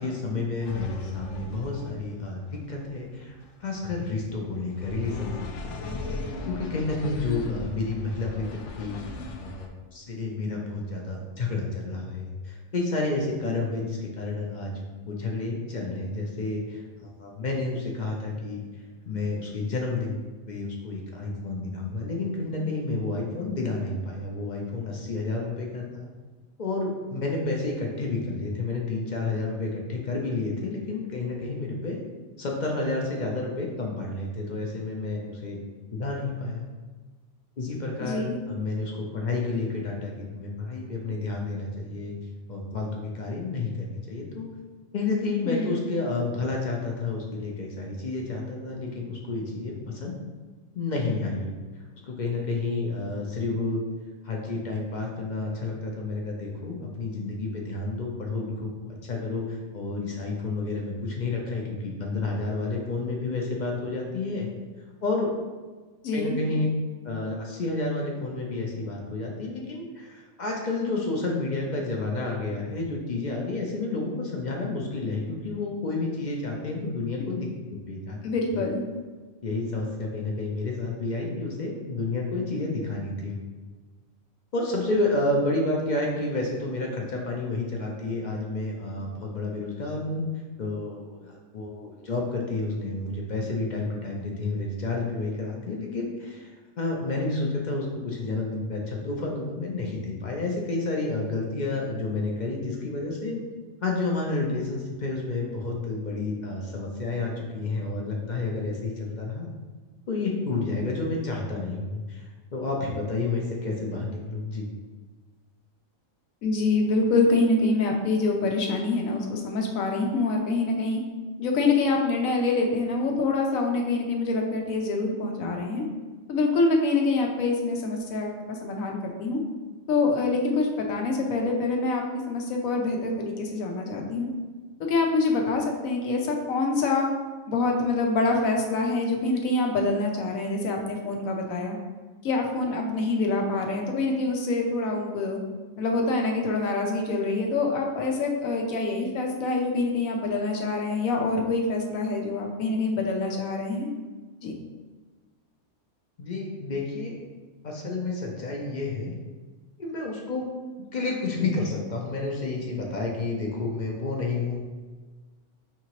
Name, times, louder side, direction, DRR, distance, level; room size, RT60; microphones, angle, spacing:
voice 1, 0.0-5.3 5.6-9.0 9.4-14.7 15.1-18.6 19.1-20.2 20.5-26.1 26.6-32.0 32.4-35.6 35.9-36.7 37.6-42.1 42.5-44.5 44.9-50.2 50.7-51.5 52.1-53.8 54.2-64.5 65.0-65.3 66.1-66.7 67.0-77.5 77.9-78.2 78.5-78.6 79.4-83.4 84.5-90.2 90.6-103.4 103.8-109.5 110.1-112.3 112.5-114.7 156.2-157.1 157.6-159.1 159.8-160.5 160.9-164.6, left 3 dB, 50° left, -1 dB, 0.5 m, -30 dB
sound 1, 0.6-9.7, left 2 dB, 70° left, 0.9 m, -38 dB
voice 2, 38.0-38.4 45.5-45.8 66.0-66.4 78.2-78.8 116.4-121.0 121.4-125.8 126.3-129.4 129.9-134.3 134.8-137.1 137.5-141.8 142.2-145.4 145.8-153.9 154.4-154.6, left 3 dB, 90° left, 1 dB, 1.1 m, -25 dB
5.8 x 2.8 x 2.9 m, 1.4 s
omnidirectional pair, 1.4 m